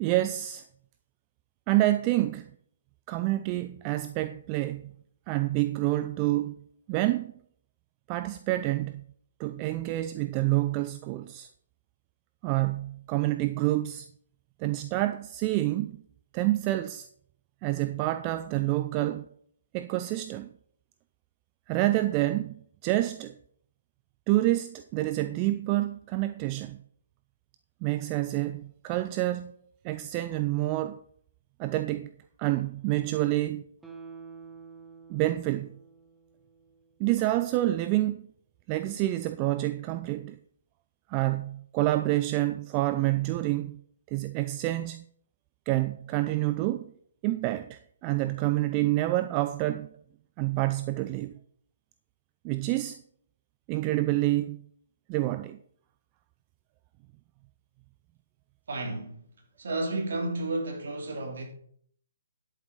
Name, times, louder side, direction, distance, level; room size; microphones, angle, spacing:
voice 1, 0.0-0.6 1.7-2.5 3.1-4.9 5.3-6.6 6.9-7.3 8.1-9.0 9.4-11.5 12.4-14.1 14.6-16.0 16.3-17.1 17.6-19.3 19.7-20.5 21.7-23.3 24.3-26.8 27.8-29.5 29.8-31.0 31.6-32.1 32.4-33.6 35.1-35.8 37.0-38.2 38.7-40.4 41.1-43.8 44.1-45.1 45.7-46.9 47.2-49.9 50.4-51.4 52.4-53.0 53.7-54.6 55.1-55.6, right 16 dB, 25° right, 0.5 m, -28 dB
Guitar, 33.8-37.1 37.4-37.5, right 5 dB, 5° right, 1.6 m, -49 dB
voice 2, 58.7-59.2 59.6-61.4, right 2 dB, 60° right, 3.3 m, -32 dB
11.0 x 8.3 x 4.4 m
figure-of-eight pair, 130°, 0 cm